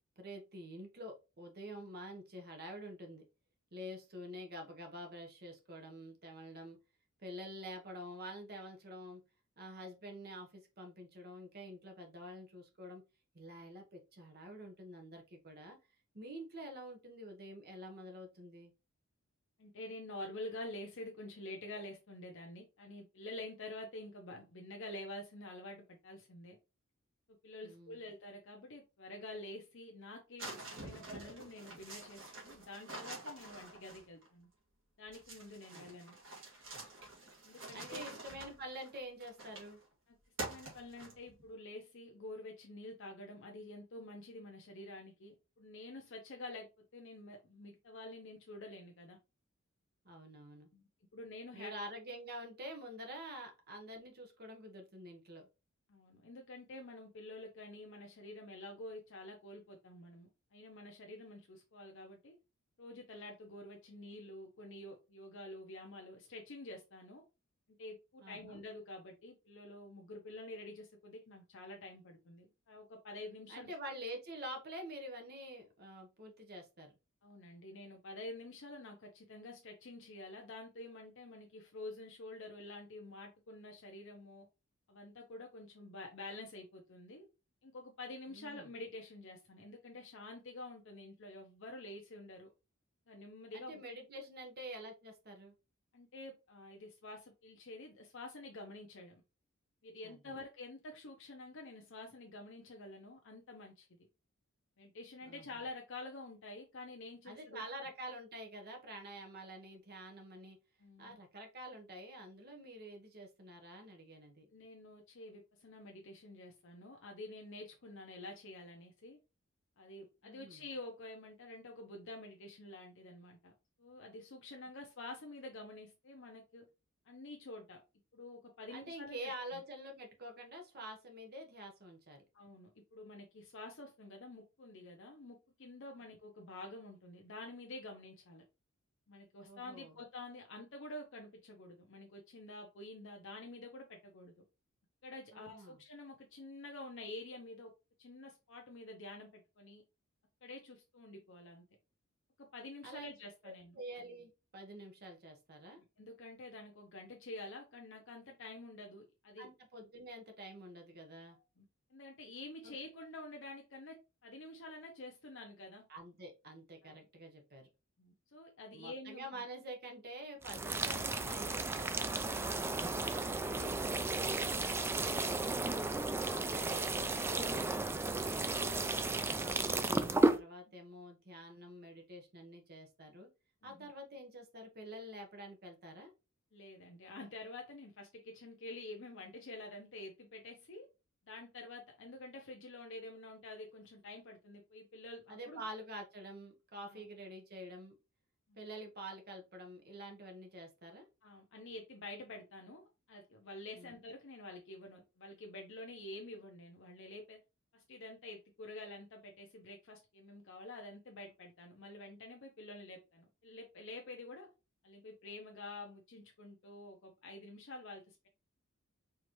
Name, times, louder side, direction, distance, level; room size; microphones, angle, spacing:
voice 1, 0.2-3.2 3.7-6.8 7.2-9.2 9.6-13.0 13.3-15.8 16.1-18.7 27.6-28.0 35.7-35.9 37.7-39.8 50.0-50.7 51.5-55.5 68.2-68.6 73.5-76.9 88.3-88.7 93.5-95.5 100.0-100.4 105.3-105.4 107.3-110.6 111.0-114.5 120.2-120.6 128.7-132.2 139.4-139.9 145.3-145.8 152.8-153.1 153.4-155.8 159.4-161.4 162.6-162.8 165.9-167.7 168.7-173.8 174.1-175.8 176.2-177.7 178.0-183.3 183.6-186.1 195.3-197.9 198.6-201.1 203.7-204.0, equal, 50° right, 1.2 m, -48 dB
voice 2, 19.6-26.6 27.3-34.5 35.0-36.2 37.4-38.1 40.1-40.2 40.4-49.2 50.7-50.8 51.1-51.7 55.9-62.4 62.8-67.2 67.8-73.7 77.2-84.5 84.9-87.3 87.6-92.5 93.1-93.8 95.9-99.2 99.8-103.9 104.8-107.6 110.8-111.2 114.5-119.2 119.8-123.5 123.8-126.7 127.1-127.8 128.1-129.6 132.3-138.4 139.1-144.4 145.0-147.7 148.0-149.8 150.4-151.6 152.4-153.8 156.0-159.5 161.6-165.9 166.8-167.1 168.0-169.4 183.6-183.9 186.5-190.9 191.3-195.6 196.9-197.0 198.5-198.6 201.2-207.4 207.7-214.5 214.8-218.3, left 2 dB, 65° left, 0.7 m, -49 dB
sound 1, 30.4-34.3 35.1-39.8 40.4-41.4, right 2 dB, 65° right, 1.9 m, -47 dB
sound 2, 170.4-180.4, right 2 dB, 10° right, 0.3 m, -34 dB
4.7 x 3.2 x 3.1 m
head